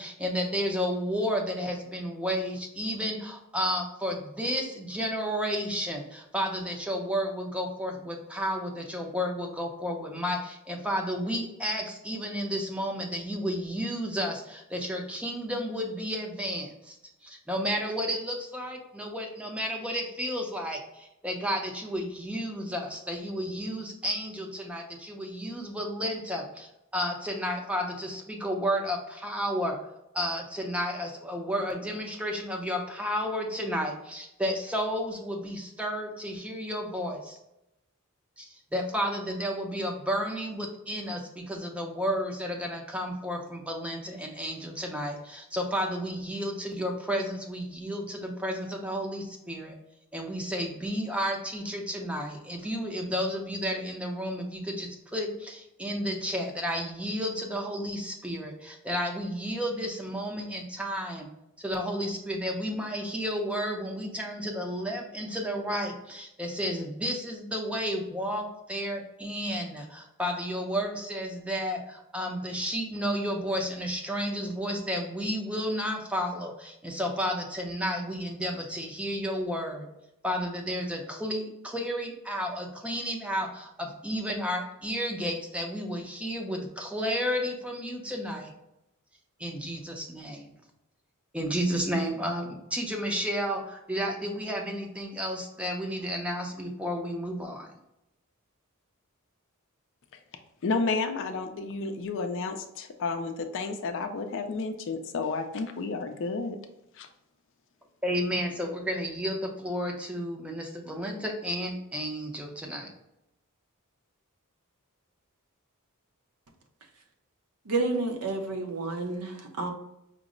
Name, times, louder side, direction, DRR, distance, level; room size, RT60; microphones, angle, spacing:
voice 1, 0.0-17.0 17.2-29.8 30.1-37.4 38.4-49.8 50.1-61.3 61.6-79.9 80.2-88.5 89.4-90.5 91.3-97.7 108.0-112.9, equal, 5° right, 1 dB, 0.5 m, -32 dB
voice 2, 100.6-106.6 107.0-107.1, left 4 dB, 60° left, 6 dB, 0.4 m, -31 dB
voice 3, 117.7-119.3 119.6-119.7, right 3 dB, 90° right, 3 dB, 0.7 m, -29 dB
5.1 x 2.0 x 3.7 m, 0.87 s
head